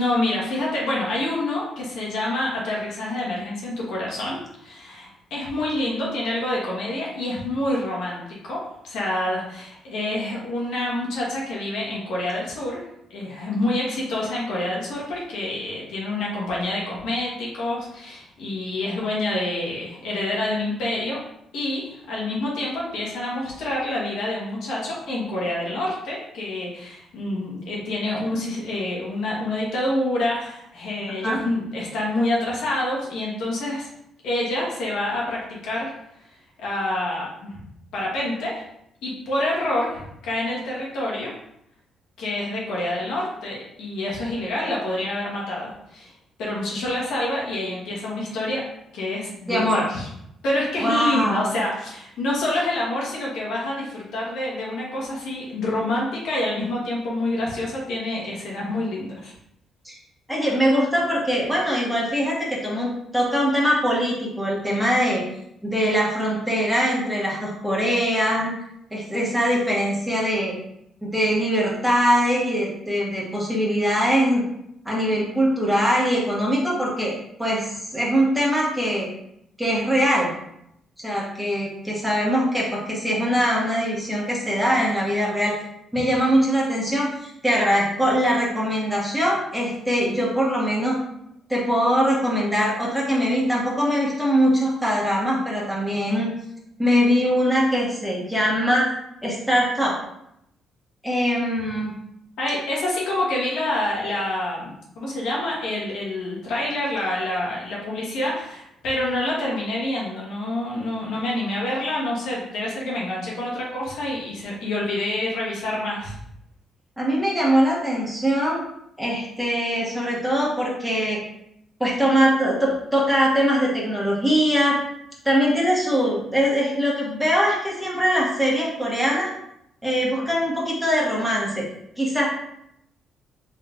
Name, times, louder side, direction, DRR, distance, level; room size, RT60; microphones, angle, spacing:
voice 1, 0.0-21.2 21.5-33.9 34.2-35.9 36.6-37.6 37.9-38.6 39.0-41.3 42.2-46.1 46.4-50.1 50.4-59.3 102.4-116.2, left 1 dB, 85° left, -4 dB, 1.1 m, -27 dB
voice 2, 49.5-49.8 50.8-51.5 59.8-60.0 60.3-65.2 65.6-68.5 68.9-70.5 71.0-74.4 74.8-77.1 77.4-79.1 79.6-80.3 81.0-85.5 85.9-91.0 91.5-96.3 96.8-98.9 99.2-100.0 101.0-101.9 117.0-118.6 119.0-121.2 121.8-124.8 125.2-129.3 129.8-131.6 132.0-132.3, equal, 5° right, -5 dB, 1.2 m, -22 dB
3.6 x 3.3 x 2.5 m, 0.78 s
cardioid pair, 90°, 0 cm